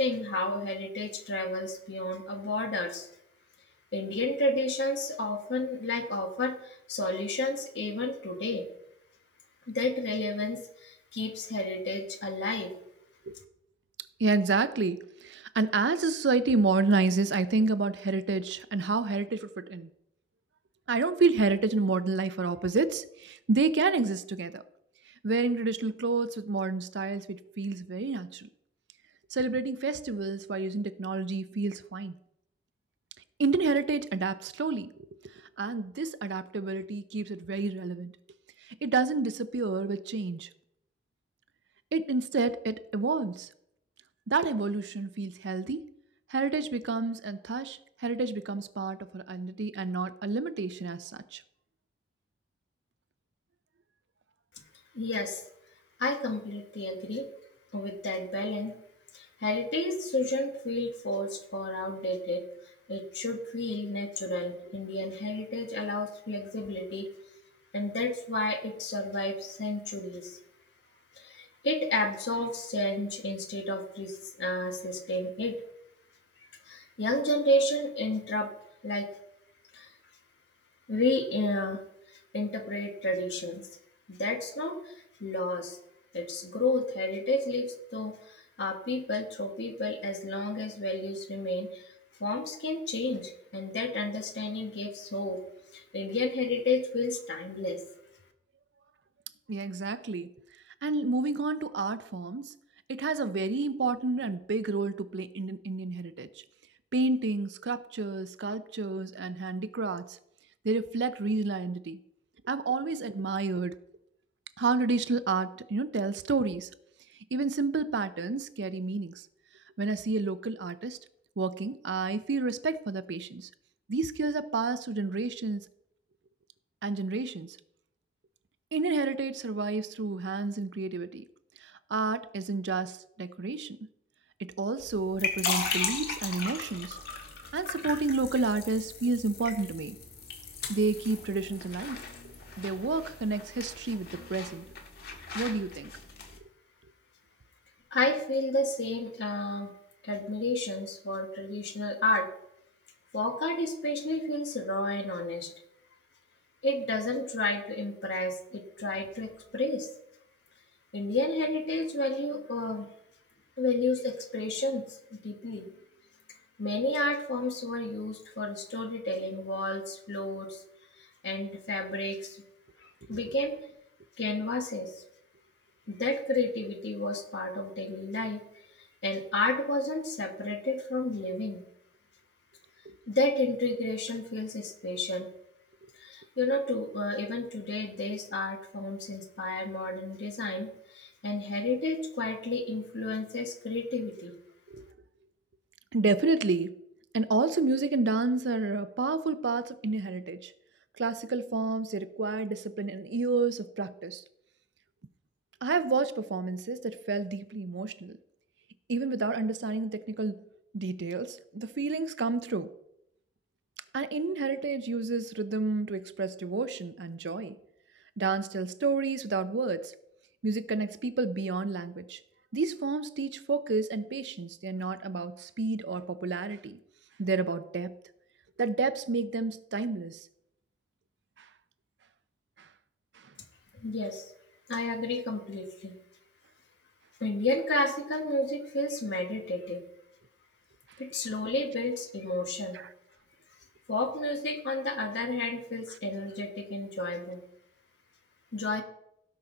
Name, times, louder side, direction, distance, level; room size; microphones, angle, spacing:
voice 1, 0.0-3.1 3.9-8.7 9.7-12.7 54.9-55.4 56.0-57.3 57.7-58.7 59.1-62.4 62.9-67.1 67.7-70.4 71.2-75.6 76.7-78.5 78.8-79.1 79.7-79.9 80.9-81.8 82.1-83.7 84.1-84.9 85.2-85.8 86.1-91.9 92.2-95.4 95.7-97.8 147.9-149.7 150.0-152.3 153.1-155.5 156.6-159.9 160.9-162.9 163.6-165.7 166.6-170.6 171.0-172.4 172.8-173.6 174.2-175.0 175.9-178.4 179.0-181.6 183.1-185.3 186.0-190.7 190.9-194.3 233.7-234.3 234.7-236.0 237.2-239.8 241.0-242.8 243.9-247.4 248.5-248.8, left 2 dB, 85° left, 1.5 m, -31 dB
voice 2, 14.2-19.9 20.9-24.6 25.2-28.5 29.3-32.1 33.4-35.1 35.6-38.1 38.8-40.5 41.9-43.5 44.3-45.8 46.3-51.4 99.5-100.3 100.8-102.5 102.9-106.3 106.9-110.2 110.6-112.0 112.4-113.8 114.6-116.7 117.3-119.1 119.8-121.0 121.4-123.5 123.9-125.6 126.8-127.6 128.7-131.3 131.6-133.8 134.4-137.0 137.5-140.0 140.7-142.0 142.6-144.6 145.3-145.9 173.1-173.2 182.9-183.0 194.7-194.8 195.9-196.7 197.1-200.5 201.0-204.2 205.6-208.2 208.9-210.4 210.7-212.7 213.9-217.6 218.2-219.9 220.4-222.2 222.5-226.8 227.2-227.9 228.6-230.2, right 3 dB, 85° right, 0.6 m, -30 dB
sound 1, 134.8-146.4, left 4 dB, 60° left, 1.7 m, -37 dB
16.5 x 5.8 x 3.8 m
head